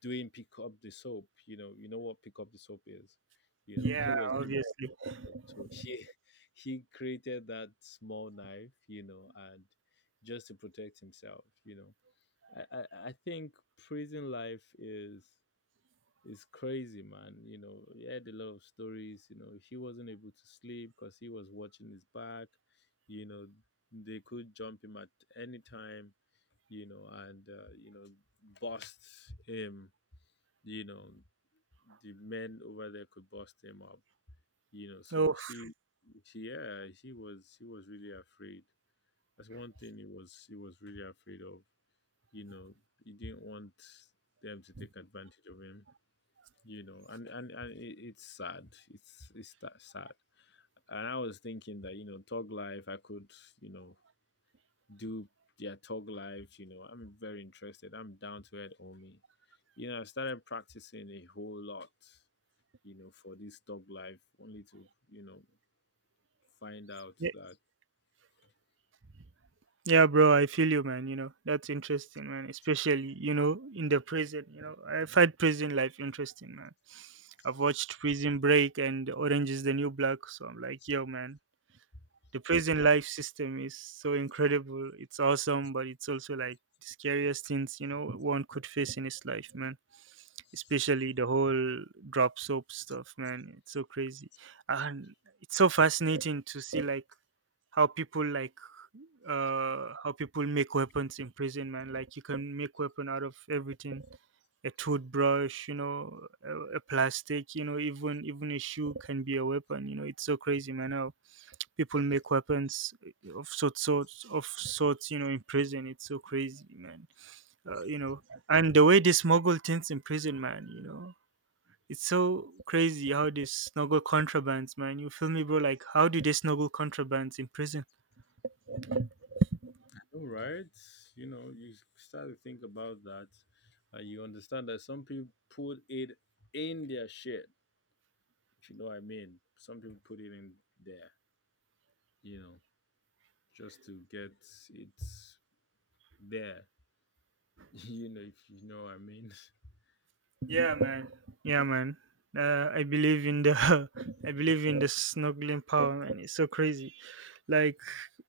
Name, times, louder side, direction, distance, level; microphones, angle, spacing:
voice 1, 0.0-3.1 3.7-4.6 5.2-9.6 10.2-11.9 12.5-13.5 13.8-15.2 16.2-22.5 23.1-23.6 23.9-26.1 26.7-29.9 30.6-31.2 31.9-34.0 34.7-35.7 36.0-38.6 39.4-41.6 42.3-42.7 43.0-44.1 44.4-45.8 46.6-54.0 54.9-55.3 55.6-59.2 59.8-62.2 62.8-65.5 66.6-67.6 77.4-77.5 90.4-90.7 117.7-117.9 129.9-136.2 136.5-137.5 138.6-141.1 142.2-142.6 143.5-145.4 146.2-146.6 147.7-149.5, left 2 dB, 60° left, 3.2 m, -44 dB
voice 2, 3.8-5.6 35.1-35.5 67.2-67.3 69.9-77.1 77.4-81.4 82.4-86.6 86.8-89.8 90.5-95.1 95.5-97.0 97.7-98.5 98.8-104.0 104.6-111.1 111.8-117.4 117.7-121.1 122.0-127.8 128.7-129.7 150.4-151.2 151.4-152.0 152.3-158.2, right 4 dB, 70° right, 0.9 m, -30 dB
head